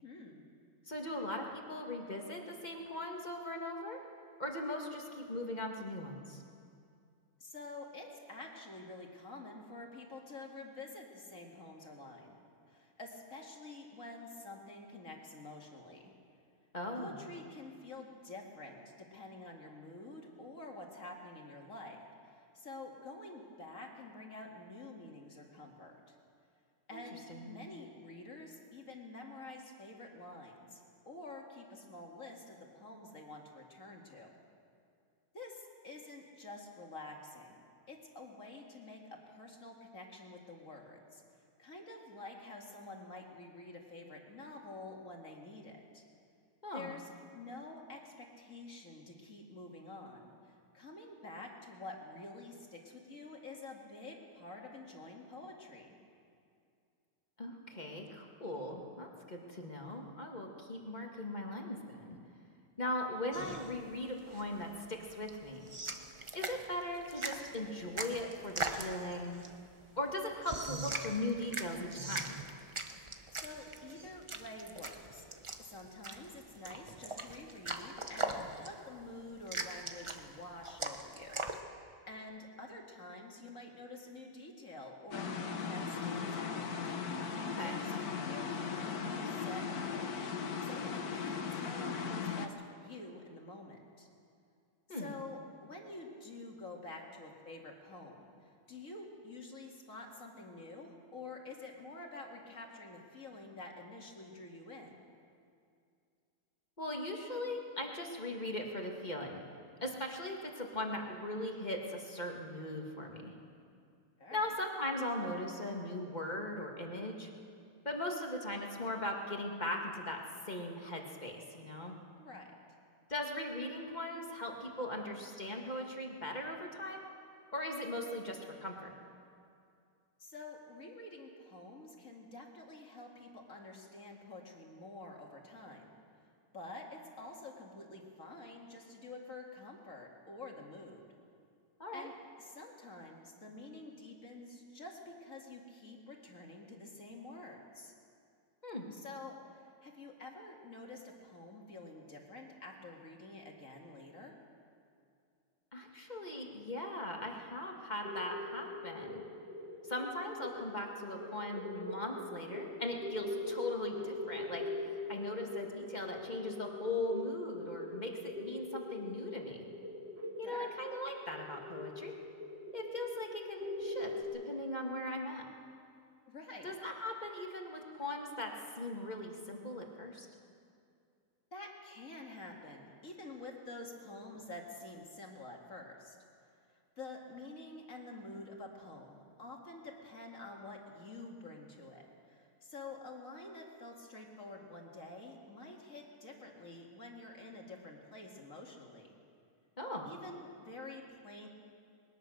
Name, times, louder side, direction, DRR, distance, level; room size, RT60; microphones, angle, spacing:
voice 1, 0.0-0.5 7.4-12.4 12.7-16.1 17.0-22.0 22.2-26.2 26.9-34.3 35.3-37.5 37.9-41.2 41.6-46.0 46.7-56.0 73.3-75.3 75.6-86.9 87.6-90.3 90.6-94.1 94.9-104.9 114.2-114.5 122.2-122.5 130.2-136.0 136.5-141.0 141.9-147.9 148.9-154.3 165.3-165.5 170.4-170.7 176.3-176.8 181.5-186.2 186.4-199.1 200.0-201.5, left 2 dB, 55° left, 0 dB, 2.6 m, -49 dB
voice 2, 0.9-4.0 4.4-6.4 16.7-17.2 26.9-27.5 46.6-46.9 57.4-62.2 62.8-65.7 66.3-69.4 70.0-72.3 87.4-87.8 94.9-95.1 106.8-109.4 109.8-113.3 114.3-117.3 117.8-120.2 120.5-122.0 123.1-127.1 127.5-128.9 141.8-142.1 148.6-148.9 155.7-159.2 159.8-169.7 170.4-172.1 172.7-175.5 176.6-180.3 199.8-200.1, left 1 dB, 30° left, 1 dB, 2.2 m, -39 dB
sound 1, 63.3-81.6, right 2 dB, 20° right, 1.0 m, -41 dB
sound 2, 85.1-92.5, left 5 dB, 75° left, 1.7 m, -38 dB
sound 3, 158.0-174.2, left 2 dB, 45° right, 1.9 m, -42 dB
21.0 x 20.0 x 6.5 m, 2.4 s
omnidirectional pair, 1.6 m